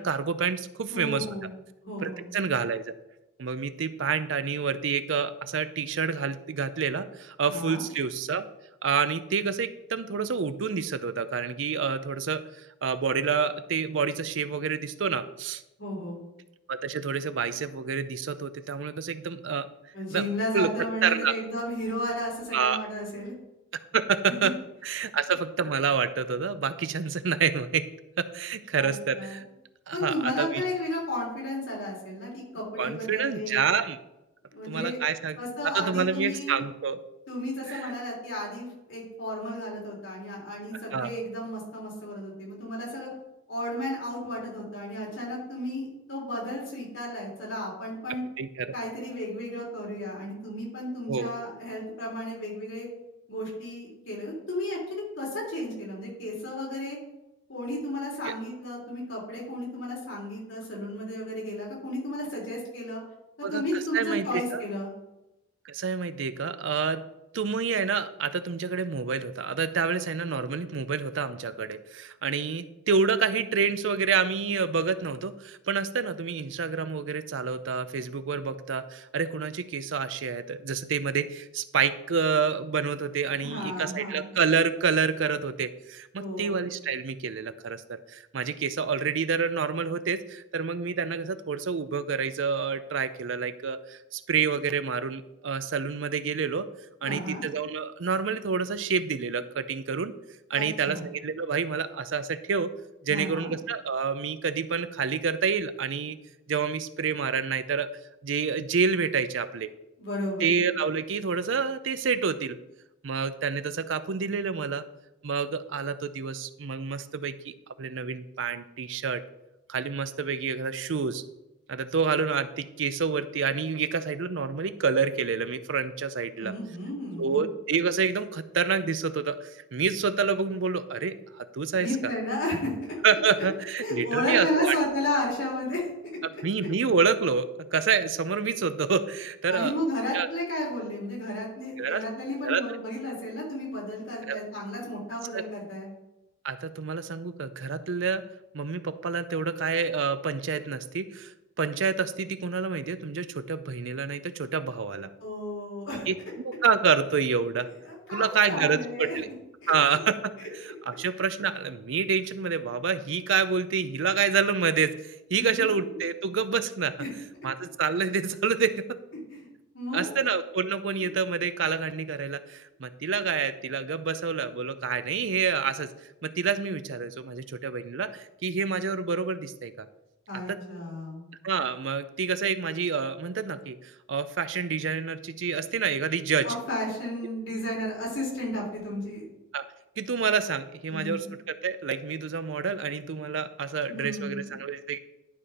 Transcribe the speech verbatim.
Cargo pants खूप famous होत्या. हो, हो, हो. प्रत्येकजण घालायचा. मग मी ती पॅन्ट आणि वरती एक अ, असा टी-शर्ट घाल घातलेला फुल हां. स्लीव्हजचा आणि ते कसं एकदम थोडंसं उठून दिसत होतं. कारण की अ, थोडंसं बॉडीला ते बॉडीचा शेप वगैरे दिसतो ना, हो, हो. मग तसे थोडेसे बायसेप वगैरे दिसत होते. त्यामुळे कसं एकदम अ, एकदम जिमला फुल जातोय म्हणजे तुम्ही खतरनाक. एकदम हिरोवाला असं सगळ्यांना वाटत असेल. असं फक्त मला वाटत होतं. बाकीच्यांचं नाही माहीत. खरंच तर. अच्छा. पण हां, आता तुम्हाला पण एक वेगळा कॉन्फिडन्स आला असेल ना, की कपडे कॉन्फिडन्स बदलले जाम. आता तुम्हाला म्हणजे काय सांग कसं आता आधी तुम्हाला मी एक तुम्ही सांगतो. तुम्ही जसं म्हणालात, की आधी एक फॉर्मल घालत होता आणि आणि हां, सगळे एकदम मस्त-मस्त करत होते. मग तुम्हाला असं ऑड मॅन आउट वाटत होतं आणि अचानक तुम्ही तो बदल स्वीकारलाय. चला आपण पण अगदी खरं. काहीतरी वेगवेगळं करूया आणि तुम्ही पण हो. तुमच्या हेल्थप्रमाणे वेगवेगळे गोष्टी केल्या. तुम्ही ॲक्चुअली कसं चेंज केलं? म्हणजे केसं वगैरे कोणी तुम्हाला सांगितलं? तुम्ही कपडे कोणी तुम्हाला सांगितलं? सलूनमध्ये वगैरे गेला का कोणी तुम्हाला सजेस्ट केलं? का बघा तुम्हीच कसं आहे तुमचं माहिती चॉईस का? केलं? कसं आहे माहिती का? अ, तुम्ही आहे ना, आता तुमच्याकडे मोबाईल होता. आता त्यावेळेस आहे ना, नॉर्मली मोबाईल होता आमच्याकडे आणि तेवढं काही ट्रेंड्स वगैरे आम्ही अ, बघत नव्हतो. पण असतं ना, तुम्ही Instagram वगैरे चालवता, Facebookवर बघता, अरे कुणाची केस अशी आहेत. जसं ते मध्ये स्पाइक बनवत होते आणि एका हां, साइडला हां. कलर कलर करत होते. मग हो. ती वाली स्टाईल मी केलेलं खरंच तर. माझे केस ऑलरेडी तर नॉर्मल होतेच, तर मग मी त्यांना कसं थोडंसं उभं करायचं ट्राय केलं. लाइक स्प्रे वगैरे मारून अ, सलूनमध्ये गेलेलो आणि हां, हां. तिथे जाऊन अ, नॉर्मली थोडासा शेप दिलेला कटिंग करून आणि त्याला अच्छा. सांगितलेलं, "भाई मला असं-असं ठेव, हां, जेणेकरून हां. कसं अ, मी कधी पण खाली करता येईल आणि जेव्हा मी स्प्रे मारेन नाहीतर जे जेल भेटायचे आपले, ते बरोबर. लावलं की थोडंसं ते सेट होतील." मग त्याने तसं कापून दिलेलं मला. मग आला तो दिवस. मग मस्तपैकी आपले नवीन पॅन्ट, टी-शर्ट, खाली मस्तपैकी एखादा शूज. आता तो घालून आरती केस वरती आणि एका साइडला नॉर्मली कलर केलेलं मी फ्रंटच्या साइडला. हं, हं, हं, सो हं. ते कसं एकदम खतरनाक दिसत होतं. मीच स्वतःला बघून बोललो, "अरे, हा तूच आहेस मीच का?" आहे ना. लिटरली ओळखलं असं का वाटलं. स्वतःला आरशामध्ये? मी मी ओळखलो. कसं आहे समोर मीच होतो. तर अ, आणि मग त्या घरातले काय बोलले? म्हणजे घरातले घरात घरातल्यांनी पण घरात ब बघितलं असेल ना तुम्ही बदल करताय, चांगलाच मोठा कसं बदल करताय. आता तुम्हाला सांगू का, घरातल्या मम्मी-पप्पाला तेवढं काय अ, पंचायत नसती. पंचायत असती ती कोणाला माहिती तुमच्या छोट्या बहिणीला नाही तर छोट्या भावाला. ओह! की "तू का करतोय एवढं? तुला काय काय गरज झालंय? पडली?" हां. असे प्रश्न आला. मी टेन्शनमध्ये, "बाबा ही काय बोलते? हिला काय झालं मध्येच? ही कशाला उठते? तू गप्प बस ना. माझं चाललंय ते चालू दे." मग? असतं ना, कोण ना कोण येतं मध्ये कालखंडी करायला. मग तिला काय आहे, तिला गप्प बसवलं. बोललो, "काय नाही, हे असंच." मग तिलाच मी विचारायचो, माझ्या छोट्या बहिणीला, की "हे माझ्यावर बरोबर दिसतंय का?" आता अच्छा. हां, मग ती कसं एक माझी अ, म्हणतात ना, की फॅशन डिझायनरची जी असते ना, एखादी जज. हां, फॅशन डिझायनर असिस्टंट आपली तुमची. हां, की तू मला सांग, हे माझ्यावर हं, सूट करतंय? लाइक मी तुझा मॉडेल आणि तू मला असा ड्रेस वगैरे हं. चांगला दिसतंय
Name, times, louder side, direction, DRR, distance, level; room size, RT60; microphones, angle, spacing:
voice 1, 0.0-1.3 2.0-2.9 3.4-8.5 8.8-12.4 12.8-15.6 16.7-19.7 20.1-20.3 20.5-20.7 21.0-21.3 22.5-22.8 23.9-24.5 24.8-27.9 28.2-29.4 29.9-30.6 32.8-34.0 34.7-35.4 35.7-37.0 37.7-37.9 40.7-41.1 48.4-48.8 51.1-51.3 58.2-58.4 63.4-64.6 65.6-67.0 67.3-96.7 97.0-100.1 100.5-102.7 103.0-106.2 106.5-107.9 108.2-109.7 110.4-112.6 113.0-114.8 115.2-117.5 117.8-119.2 119.7-121.2 121.7-126.5 127.2-132.1 133.0-134.8 136.4-139.7 140.1-140.3 141.8-142.0 142.4-142.6 144.3-144.4 145.3-145.4 146.4-148.2 148.5-155.1 156.1-156.2 156.4-157.7 158.1-159.3 159.7-167.0 167.4-168.8 169.9-175.9 176.2-179.9 180.3-180.6 181.4-183.8 184.1-186.5 189.5-189.6 190.0-195.0, right 6 dB, 80° right, 13 dB, 0.5 m, -28 dB
voice 2, 0.9-1.5 1.8-2.3 7.5-7.8 15.8-16.2 19.9-23.3 24.3-24.5 28.7-29.4 29.9-33.6 34.5-35.1 35.4-36.6 37.3-43.1 43.5-48.2 48.7-52.9 53.3-57.0 57.5-63.0 63.5-64.9 83.4-84.3 86.2-86.6 97.0-97.4 100.5-101.0 103.1-103.5 110.0-110.6 126.4-127.4 131.7-132.7 133.8-135.9 139.5-145.9 155.2-156.1 157.9-159.2 159.6-159.7 165.3-166.0 167.0-167.1 169.3-169.5 169.7-170.1 171.0-171.1 180.3-181.2 186.4-189.3 190.9-191.3 193.9-194.6, left 1 dB, 85° left, -3 dB, 3.5 m, -33 dB
11.5 x 5.1 x 4.2 m, 0.94 s
head